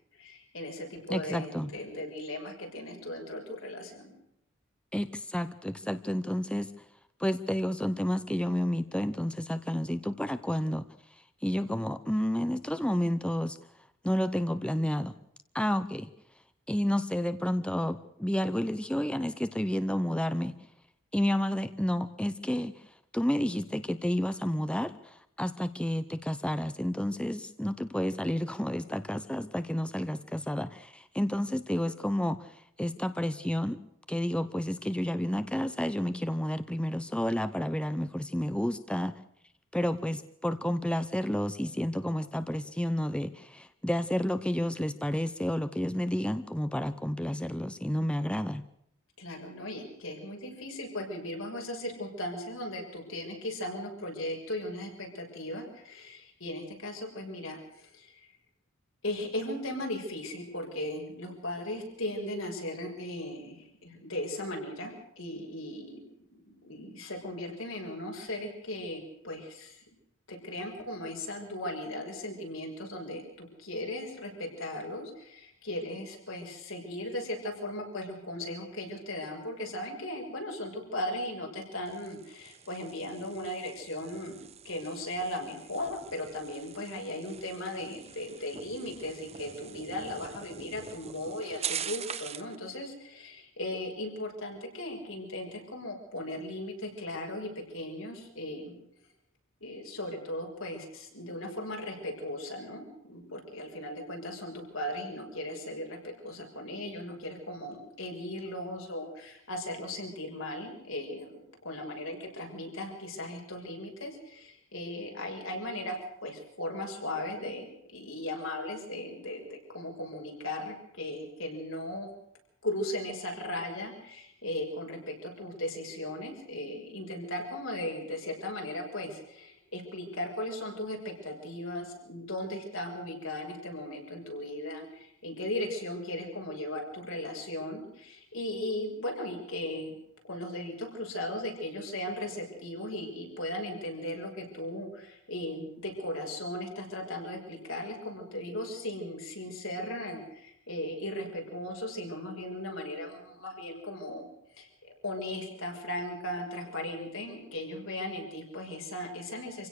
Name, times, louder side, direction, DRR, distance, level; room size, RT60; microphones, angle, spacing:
voice 1, 0.1-4.1 49.2-58.3 59.0-66.0 66.5-69.8 70.3-84.4 84.6-98.7 99.6-122.1 122.6-140.0 140.2-154.3 154.6-154.7 155.0-159.7, left 1 dB, 80° left, 1 dB, 6.8 m, -37 dB
voice 2, 1.1-1.7 4.9-6.7 7.2-10.9 11.4-13.6 14.0-15.2 15.5-16.1 16.7-20.5 21.1-22.7 23.1-33.8 34.1-39.2 39.7-48.6, equal, 5° left, 11 dB, 0.7 m, -30 dB
sound 1, 81.9-92.6, right 8 dB, 30° right, 0.9 m, -43 dB
27.0 x 16.5 x 6.6 m, 0.76 s
head